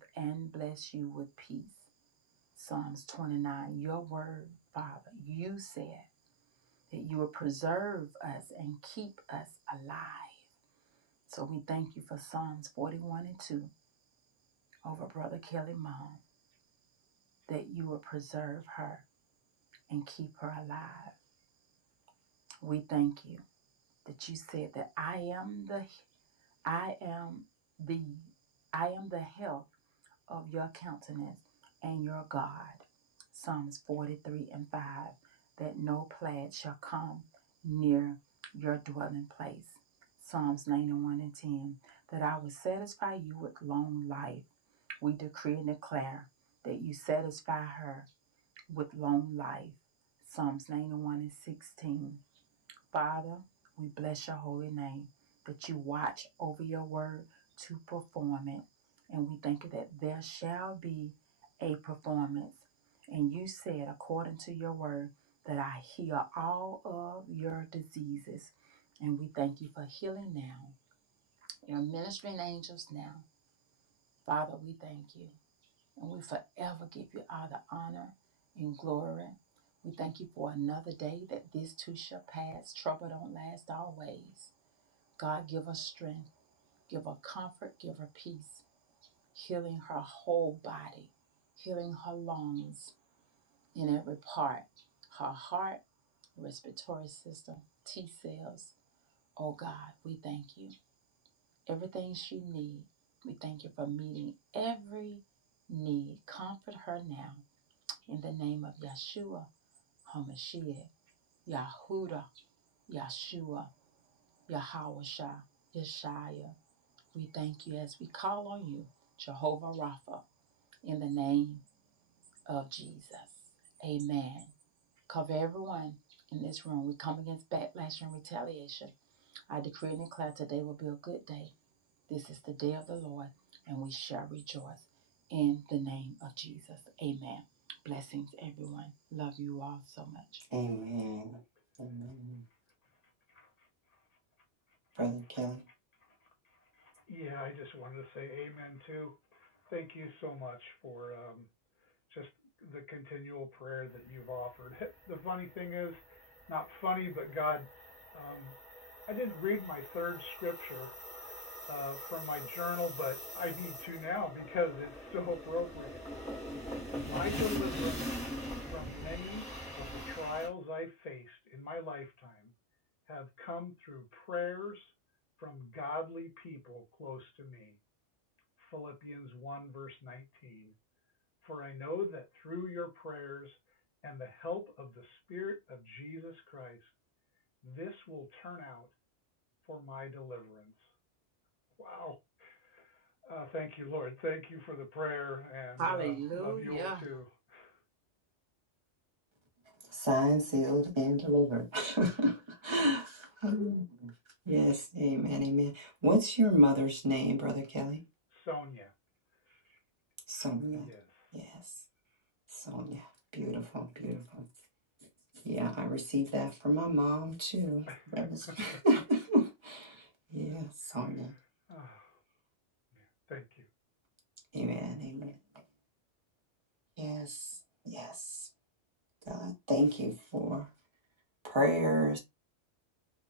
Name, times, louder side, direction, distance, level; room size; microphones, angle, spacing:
voice 1, 0.0-1.7 2.6-6.0 6.9-10.4 11.3-13.7 14.8-16.2 17.5-19.0 19.9-21.1 22.5-23.4 24.1-26.0 26.6-27.4 27.8-28.3 28.7-29.6 30.3-31.4 31.8-32.8 33.3-37.2 37.6-38.2 38.5-39.6 40.3-44.4 44.9-46.3 46.6-48.1 48.7-49.7 50.3-52.2 52.9-53.5 53.8-55.1 55.4-58.6 59.1-61.1 61.6-62.5 63.1-65.1 65.4-70.7 71.7-73.2 74.3-75.3 76.0-78.1 78.5-79.3 79.8-84.5 85.2-86.3 86.9-88.5 89.3-91.1 91.6-92.9 93.7-94.6 95.1-95.8 96.4-98.7 99.4-100.8 101.7-102.8 103.2-105.2 105.7-107.4 108.1-109.5 110.1-110.9 111.5-112.4 112.9-113.7 114.5-115.4 115.7-116.5 117.1-118.9 119.2-120.2 120.8-121.6 122.5-123.3 123.8-124.5 125.1-126.0 126.3-128.9 129.3-131.5 132.1-133.3 133.6-134.8 135.3-137.4 137.8-140.4 195.8-197.1, right 8 dB, 90° right, 1.0 m, -38 dB
voice 2, 140.5-141.4 141.8-142.4 145.0-145.6 199.9-204.1 204.5-208.0 210.3-210.9 211.3-211.6 212.5-214.4 215.4-217.9 218.2-221.3 224.5-225.3 227.0-227.6 227.8-228.5 229.3-230.7 231.4-232.2, equal, 30° right, 0.7 m, -31 dB
voice 3, 146.7-151.5 152.1-152.3 152.6-156.2 156.5-157.7 158.1-158.5 159.1-160.9 161.7-166.0 167.0-168.3 168.7-169.5 169.7-172.5 173.1-174.9 175.4-177.8 178.6-180.7 181.4-183.6 184.0-186.9 187.6-188.9 189.7-190.7 191.8-197.7 208.3-208.9 210.7-211.3 217.9-218.3 218.7-218.8 220.8-221.2 221.7-222.2 222.9-223.6, left 3 dB, 40° left, 0.6 m, -41 dB
sound 1, 154.0-170.5, equal, 5° left, 0.8 m, -43 dB
2.8 x 2.1 x 2.4 m
omnidirectional pair, 1.2 m